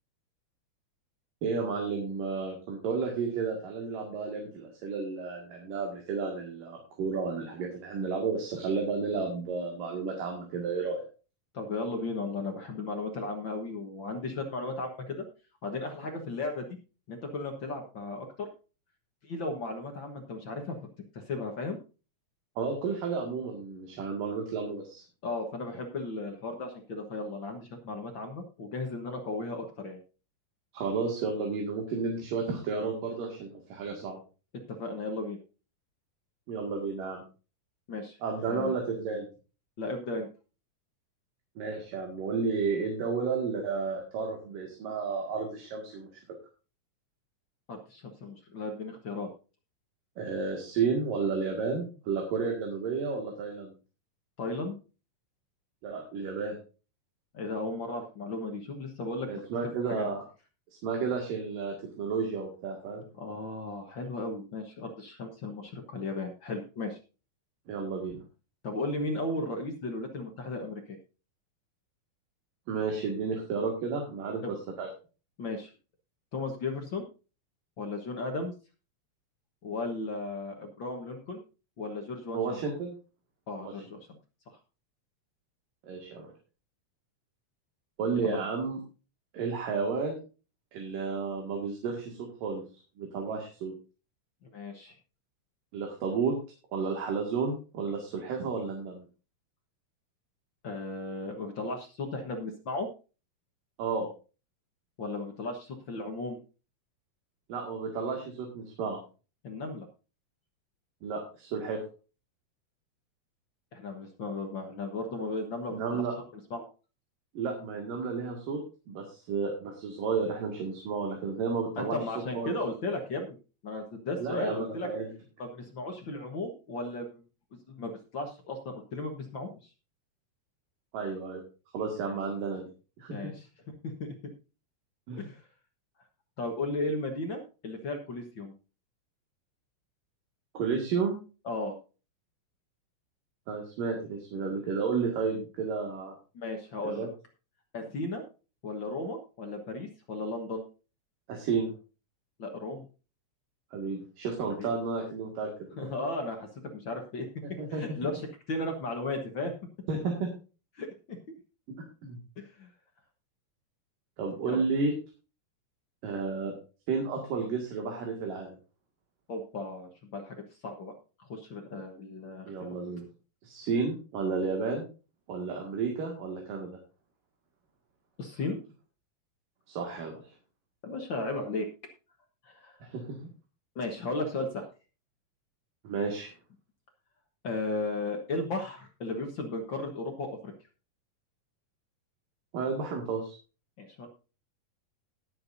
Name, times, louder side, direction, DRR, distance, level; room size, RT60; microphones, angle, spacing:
voice 1, 1.4-11.0 22.6-25.0 30.7-34.2 36.5-37.2 38.2-39.3 41.6-46.1 50.2-53.7 55.8-56.6 59.3-60.2 60.8-63.0 67.7-68.2 72.7-74.4 74.8-74.9 82.3-82.9 83.6-83.7 85.8-86.3 88.0-88.8 89.3-90.2 90.7-92.6 93.0-93.7 95.7-96.4 96.7-99.0 103.8-104.1 107.5-109.0 111.0-111.8 115.7-116.1 117.4-122.0 122.3-122.5 124.2-125.1 130.9-131.4 131.7-132.7 133.0-133.3 135.1-135.2 140.5-141.2 143.5-146.2 146.8-147.1 151.3-151.7 153.7-155.9 157.6-157.9 159.9-160.3 162.0-162.2 164.2-164.9 166.0-166.5 166.9-168.6 172.5-173.0 173.4-174.9 175.3-176.8 179.7-180.3 182.8-183.2 185.8-186.3 192.5-193.4, right 5 dB, 80° right, 0 dB, 3.7 m, -32 dB
voice 2, 11.5-15.2 15.6-16.8 17.1-18.5 19.2-20.8 21.1-21.8 25.2-30.0 34.7-35.4 37.9-38.2 38.4-38.8 39.8-40.3 47.7-49.3 54.4-54.7 57.3-59.3 59.9-60.1 63.2-67.0 68.6-71.0 74.4-74.5 75.4-75.7 76.3-77.0 77.8-78.5 79.6-81.4 81.8-82.4 83.5-84.2 88.2-88.4 94.5-95.0 100.6-102.9 105.0-106.4 109.4-109.9 113.7-116.0 116.5-116.6 121.8-123.4 123.6-124.9 125.4-127.2 127.7-129.5 132.1-132.2 133.1-133.5 133.8-134.1 135.2-135.4 136.4-138.5 141.4-141.7 146.3-147.1 147.7-148.2 148.6-150.6 152.4-152.8 154.6-154.7 155.8-157.3 157.7-159.5 160.8-161.2 162.4-162.7 164.4-164.6 169.3-170.4 170.6-170.9 171.3-172.7 178.2-178.6 180.8-181.7 182.4-182.8 183.7-184.7 187.4-190.5 193.8-194.1, left 2 dB, 50° left, 3 dB, 1.5 m, -35 dB
19.5 x 7.7 x 2.6 m, 0.33 s
omnidirectional pair, 3.8 m